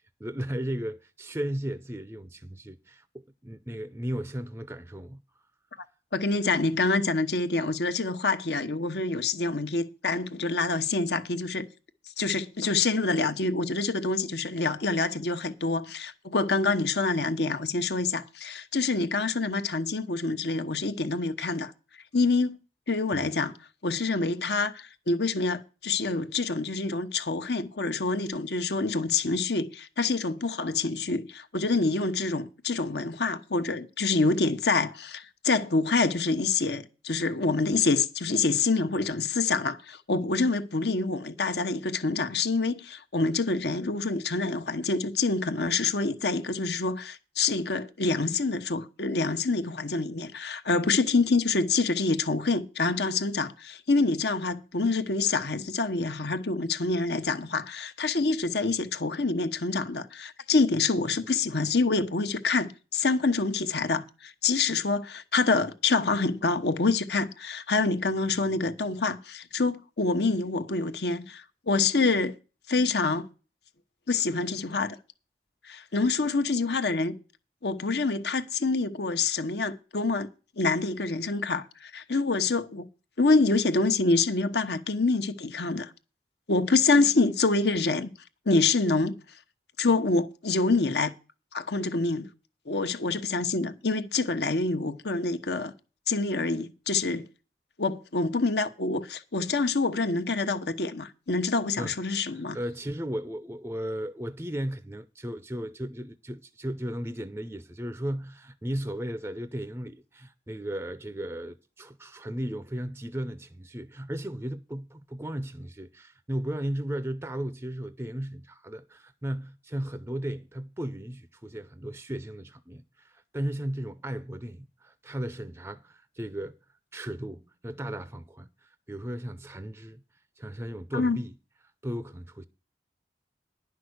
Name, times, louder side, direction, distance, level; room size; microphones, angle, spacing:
voice 1, 0.2-5.2 23.1-23.3 101.8-126.6 126.9-130.0 130.4-131.3 131.8-132.4, right 1 dB, 15° right, 0.5 m, -35 dB
voice 2, 6.1-11.7 12.2-21.7 22.1-22.6 22.9-23.5 23.8-72.3 72.7-73.3 74.1-75.0 75.6-77.2 77.6-80.3 80.6-82.9 83.2-85.9 86.5-88.1 88.5-89.2 89.8-91.1 91.5-92.3 92.7-95.7 96.1-97.3 97.8-102.6 130.9-131.2, left 3 dB, 70° left, 1.0 m, -26 dB
11.0 x 5.9 x 7.9 m
head